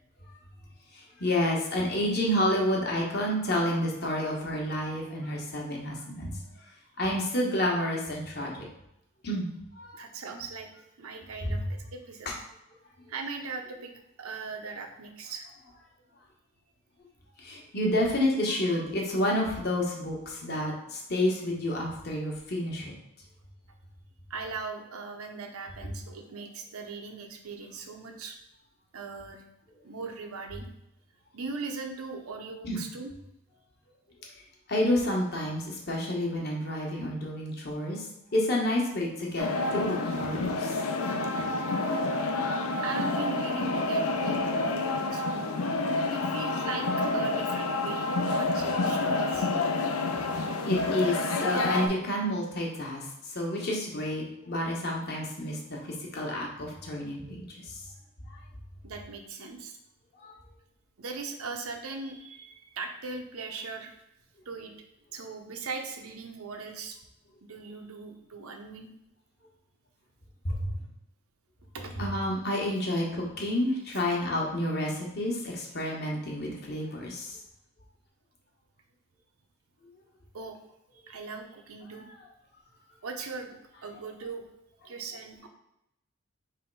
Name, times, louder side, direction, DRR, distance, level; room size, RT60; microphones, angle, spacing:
voice 1, 0.9-6.3 7.0-8.7 9.2-9.5 9.8-10.0 11.4-11.5 17.4-22.9 32.6-32.8 34.7-38.0 38.3-39.5 39.7-40.8 50.3-57.8 60.2-60.3 70.4-70.7 72.0-77.4, left 1 dB, 45° left, -2 dB, 1.0 m, -29 dB
voice 2, 10.0-10.7 11.0-12.3 13.1-13.9 14.2-15.5 24.3-28.4 28.9-29.4 29.8-30.7 31.3-33.1 42.8-45.6 46.1-46.9 47.1-49.5 58.8-59.8 61.0-63.9 64.5-64.7 65.1-67.0 67.4-68.9 71.7-72.3 80.3-80.6 81.0-82.1 83.0-84.5 84.8-85.5, right 4 dB, 85° right, 4 dB, 0.7 m, -39 dB
sound 1, 39.4-51.9, left 2 dB, 85° left, 0.5 m, -28 dB
3.4 x 3.0 x 4.6 m, 0.81 s
head